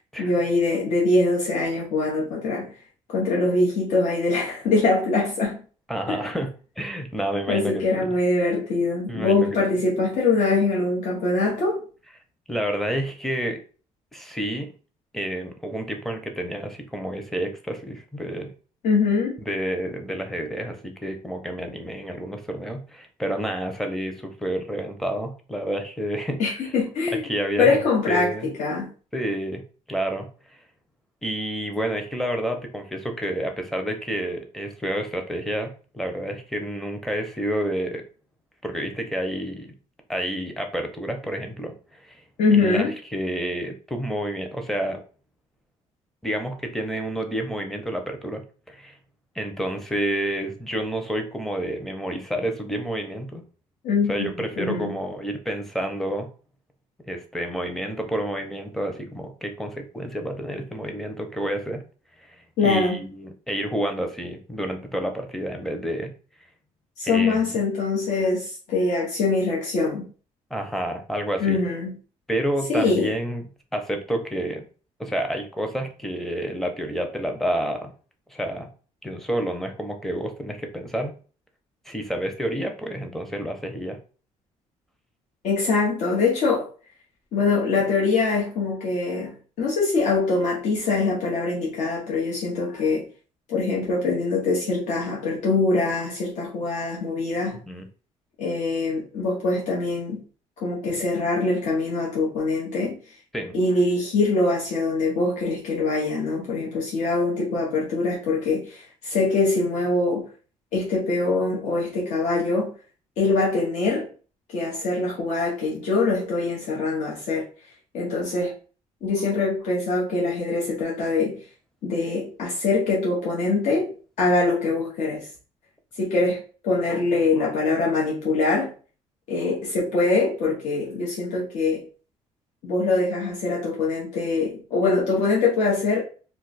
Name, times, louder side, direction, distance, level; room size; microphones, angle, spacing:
voice 1, 0.2-2.7 3.1-5.6 6.1-6.2 7.5-11.8 18.8-19.4 26.4-27.2 27.6-28.9 42.4-42.9 53.8-54.3 54.6-54.9 62.6-63.0 67.0-70.1 71.4-72.0 72.7-73.1 85.4-86.7 87.3-93.0 93.5-97.6 98.4-100.2 100.6-103.0 103.5-110.2 110.7-112.7 113.2-114.1 114.5-117.4 117.9-118.5 119.0-121.4 121.8-123.9 124.2-125.3 126.0-128.7 129.3-131.8 132.6-136.0, left 3 dB, 70° left, 0.9 m, -23 dB
voice 2, 5.9-8.1 9.1-9.6 12.5-13.6 14.1-14.7 15.1-18.5 19.4-26.4 27.2-28.5 29.1-29.6 29.9-30.6 31.2-38.0 38.6-39.7 40.1-42.2 42.5-42.8 43.1-45.0 46.2-48.4 48.7-49.0 49.3-53.4 54.1-56.3 57.1-61.8 62.2-66.1 67.0-67.6 70.5-71.6 72.3-73.5 73.7-74.6 75.0-77.9 78.3-78.7 79.0-81.1 81.9-84.0 97.5-97.9 103.3-103.5, right 1 dB, ahead, 0.6 m, -29 dB
2.5 x 2.3 x 3.9 m
cardioid pair, 130°, 13 cm